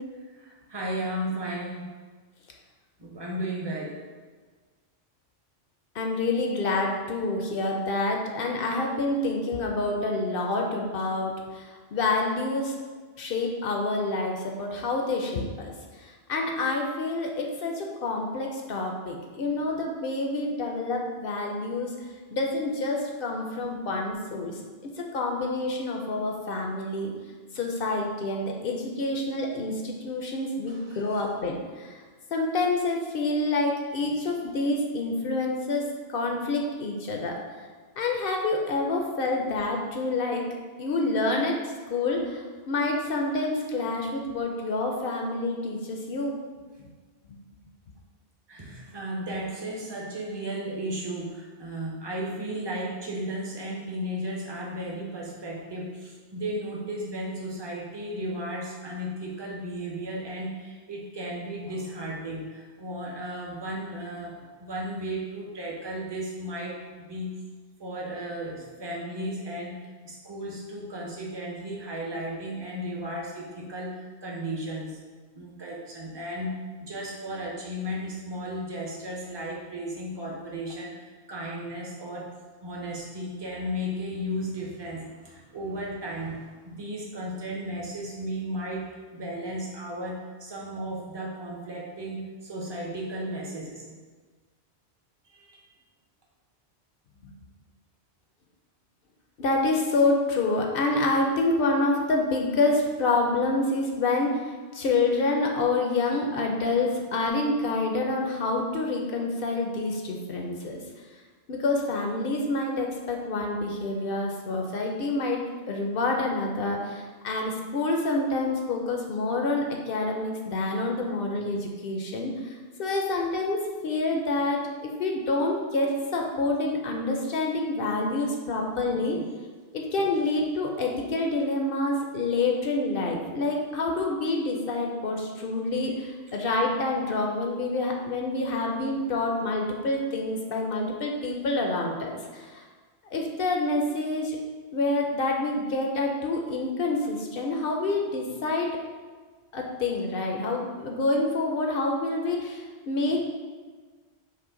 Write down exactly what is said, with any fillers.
Hi, I'm fine. I'm doing well. I'm really glad to hear that. And I have been thinking about a lot about values shape our lives, about how they shape us. And I feel it's such a complex topic. You know, the way we develop values doesn't just come from one source, it's a combination of our family, society, and the educational institutions we grow up in. Sometimes I feel like each of these influences conflict each other. And have you ever felt that too? Like you learn at school might sometimes clash with what your family teaches you. Uh, that's a, such a real issue. Uh, I feel like children and teenagers are very perspective. They notice when society rewards unethical behavior, and it can be disheartening. One, uh, one, uh, one way to tackle this might be for uh, families and schools to consistently highlighting and rewards ethical conditions mm, correction and just for achievement. Small gestures like praising corporation, kindness, or honesty can make a huge difference over time. These constant messages we might balance our some of the conflicting societal messages. That is so true. And I think one of the biggest problems is when children or young adults aren't guided on how to reconcile these differences. Because families might expect one behavior, society might reward another, and schools sometimes focus more on academics than on the moral education. So I sometimes feel that if we don't get support in understanding values properly, it can lead to ethical dilemmas later in life. Like, how do we decide what's truly right and wrong when we ha- when we have been taught multiple things by multiple people around us? If the message where that we get are too inconsistent, how we decide a thing, right? How going forward, how will we make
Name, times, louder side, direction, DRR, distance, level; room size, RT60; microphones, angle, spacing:
voice 1, 0.3-1.9 3.0-4.0 30.7-31.3 34.0-34.1 48.5-67.3 67.8-75.0 75.3-81.0 81.3-82.3 82.6-94.0 95.3-95.6 106.8-107.0 122.8-122.9 128.2-128.3 129.1-129.3 129.7-130.3 136.3-136.4 153.1-153.2, right 1 dB, 30° right, -2 dB, 0.6 m, -35 dB
voice 2, 5.9-12.8 13.2-21.9 22.3-27.1 27.5-32.0 32.3-37.4 38.0-40.4 40.8-41.6 41.9-46.4 47.3-47.4 97.2-97.3 99.4-110.8 111.5-115.4 115.7-129.2 129.7-142.6 143.1-144.4 144.7-148.7 149.5-153.2, left 2 dB, 65° left, 1 dB, 0.7 m, -27 dB
5.5 x 2.1 x 3.7 m, 1.4 s
omnidirectional pair, 1.1 m